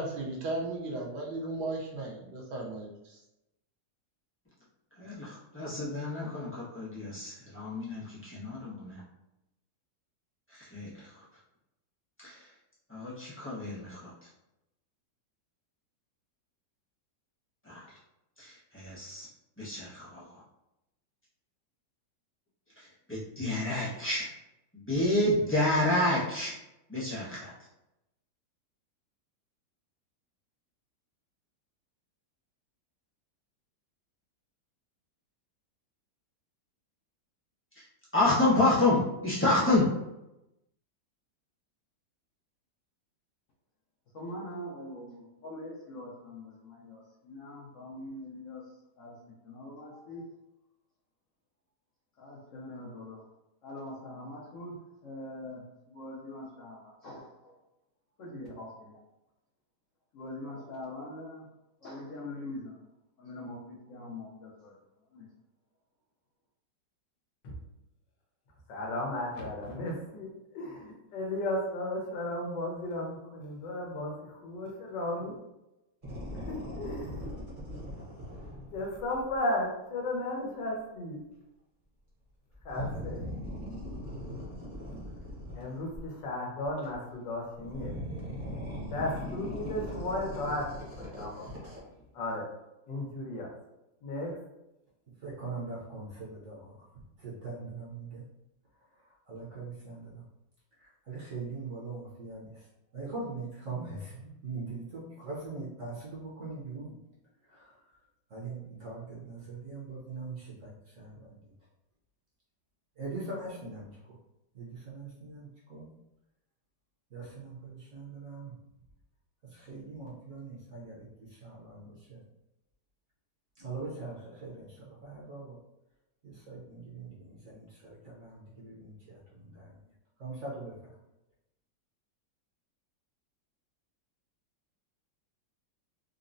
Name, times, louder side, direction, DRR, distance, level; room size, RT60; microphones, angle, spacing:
voice 1, 0.0-3.2, right 2 dB, 70° right, -2 dB, 1.2 m, -36 dB
voice 2, 5.0-9.0 10.5-11.2 12.2-12.5 12.9-14.1 17.6-17.9 18.4-19.3 19.6-19.8 22.8-24.3 24.9-26.5 26.9-27.5 37.8-37.9 38.1-39.9, left 2 dB, 10° left, -10 dB, 0.6 m, -29 dB
voice 3, 44.1-50.3 52.2-53.2 53.6-57.6 58.2-59.0 60.1-61.5 61.8-62.9 63.2-64.8 65.1-65.3, left 1 dB, 70° left, -6 dB, 0.7 m, -43 dB
voice 4, 68.7-74.1 74.4-75.4 76.4-77.0 78.7-81.2 82.6-83.2 85.6-87.9 88.9-91.5 92.1-92.5 92.9-93.5 94.0-94.3, left 1 dB, 85° left, -1 dB, 1.5 m, -34 dB
sound 1, 76.0-79.4 82.5-86.1 86.6-87.1 87.6-92.0 92.3-92.4, equal, 40° right, 0.5 m, -40 dB
voice 5, 95.2-96.9 97.2-98.2 98.7-100.2 100.8-102.7 102.9-107.0 107.4-107.9 108.3-111.5 112.9-114.0 114.5-115.9 117.1-118.5 119.4-122.2 123.5-125.6 126.2-129.9 130.2-131.0, right 3 dB, 55° right, -7 dB, 0.9 m, -42 dB
3.9 x 2.0 x 2.5 m, 0.91 s
omnidirectional pair, 2.0 m